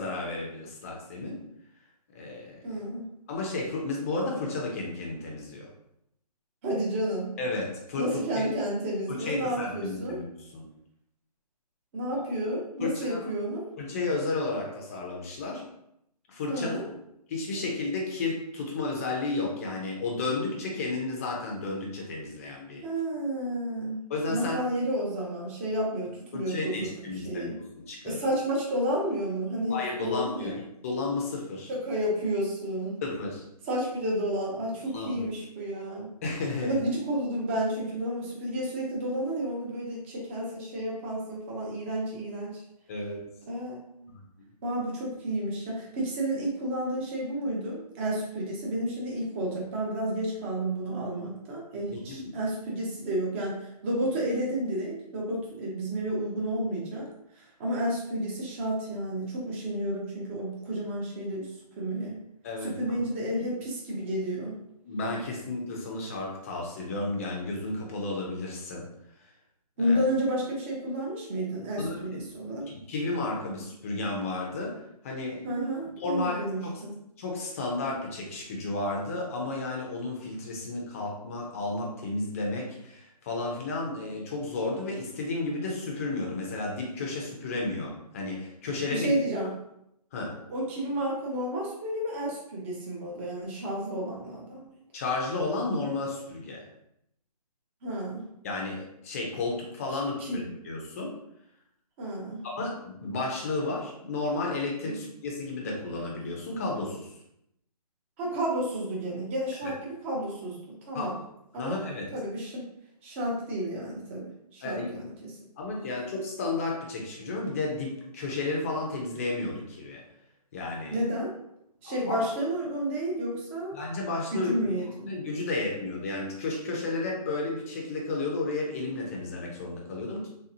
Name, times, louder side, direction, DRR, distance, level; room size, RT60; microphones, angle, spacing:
voice 1, 0.0-1.4 2.1-2.6 3.3-5.7 7.4-8.1 8.4-8.5 9.1-10.2 10.5-10.7 12.8-13.3 13.8-15.6 16.3-16.8 17.3-22.8 24.1-24.6 26.3-27.5 27.9-28.2 29.7-30.5 30.8-31.7 33.0-33.4 34.9-35.3 36.2-36.8 42.9-43.3 44.1-44.5 51.9-52.4 62.4-62.8 64.8-68.9 69.8-70.0 71.8-72.2 72.7-74.8 75.0-75.6 76.0-76.8 77.2-89.1 90.1-90.4 94.9-96.7 98.4-101.1 102.5-107.1 109.6-109.7 110.9-111.1 111.6-112.1 114.6-114.9 115.6-120.0 120.5-121.0 121.8-122.2 123.7-124.7 125.1-130.3, left 3 dB, 20° left, -1 dB, 0.5 m, -32 dB
voice 2, 2.6-3.1 6.6-7.3 8.0-10.2 11.9-13.7 16.5-16.8 22.8-26.9 27.2-27.6 28.0-30.6 31.7-33.0 33.6-36.1 36.6-42.6 43.5-44.1 44.6-57.1 57.3-62.2 62.6-64.6 69.8-72.7 75.4-76.9 88.9-89.5 90.5-94.7 97.8-98.3 100.2-100.4 102.0-102.4 104.9-105.0 108.2-110.6 110.9-111.2 111.5-111.8 112.1-112.6 113.0-115.3 120.9-121.3 121.8-123.7 124.3-125.1, right 1 dB, 20° right, -3 dB, 0.6 m, -31 dB
3.4 x 2.8 x 2.6 m, 0.78 s
figure-of-eight pair, 150°, 20 cm